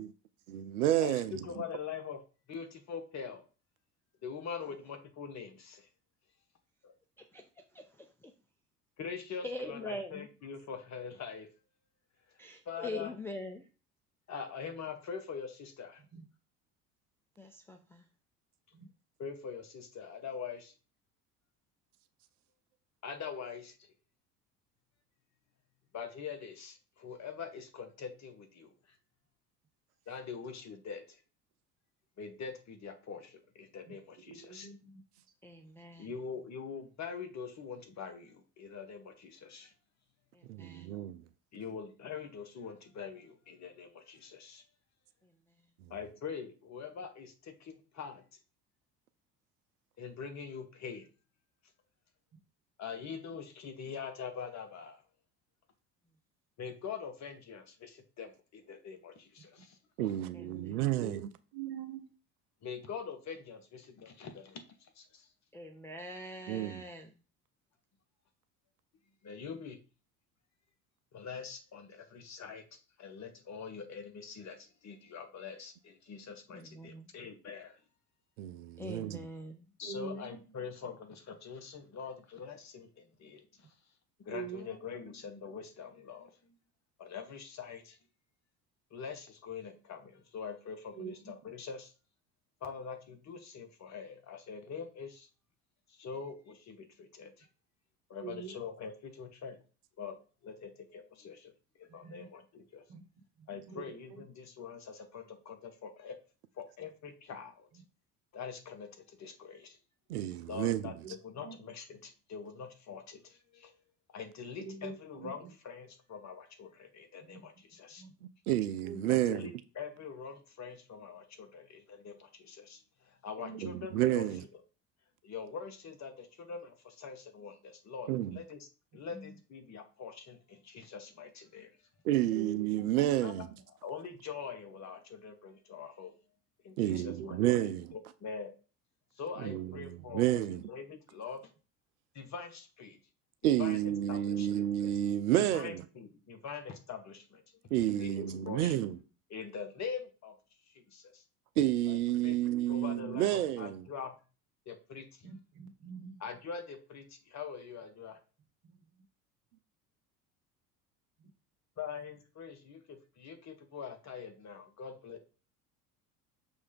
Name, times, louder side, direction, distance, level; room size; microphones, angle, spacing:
voice 1, 0.5-1.4 40.5-41.2 60.0-61.2 66.5-66.8 78.4-79.3 110.1-110.8 118.5-119.5 123.6-124.4 128.1-128.4 132.0-133.5 136.8-137.9 139.4-140.6 143.4-145.8 147.7-149.0 151.6-153.8, right 13 dB, 70° right, 0.6 m, -30 dB
voice 2, 1.0-2.2 2.5-3.4 4.2-5.9 6.8-6.9 9.0-11.5 12.6-13.1 14.3-16.0 19.2-20.7 23.0-23.7 25.9-29.0 30.1-31.2 32.2-34.7 36.0-39.7 41.5-44.6 45.9-48.2 50.0-51.1 52.8-55.0 56.6-59.8 62.6-65.3 69.2-69.8 71.1-72.6 73.0-77.8 79.8-83.7 84.2-86.5 87.0-88.0 88.9-91.9 92.6-95.3 95.9-97.5 98.1-99.6 100.0-100.2 100.4-102.8 103.5-106.2 106.6-107.7 108.3-109.8 110.5-113.7 114.1-118.0 119.1-124.2 125.2-128.6 128.9-131.7 133.2-133.5 133.8-136.1 136.6-138.6 139.1-140.2 140.7-141.5 142.1-143.0 143.6-143.8 144.1-144.6 145.3-147.4 148.0-148.8 149.3-150.3 150.7-151.2 151.9-152.0 152.2-152.4 152.7-154.2 154.7-155.3 156.2-158.2 161.8-165.2, left 6 dB, 35° left, 1.3 m, -44 dB
voice 3, 7.2-8.3 9.4-10.3 12.4-13.7 17.4-18.0 35.4-36.1 40.3-40.9 45.2-45.3 60.3-60.7 65.5-67.1 76.5-77.1 78.8-79.7, left 1 dB, 5° left, 0.5 m, -44 dB
voice 4, 34.2-35.0 60.9-62.1 79.8-80.7 84.3-84.8 85.0-85.2 90.9-91.3 98.2-98.6 101.9-102.3 102.9-103.0 103.4-104.2 111.0-111.2 111.4-111.6 114.6-115.5 117.2-117.5 118.0-118.1 118.8-119.0 123.4-124.1 129.1-129.3 132.3-133.0 137.0-137.4 148.1-148.4 152.8-153.1 155.2-156.2 158.6-158.8, right 6 dB, 50° right, 1.5 m, -45 dB
6.2 x 3.3 x 5.3 m
figure-of-eight pair, 65°, 47 cm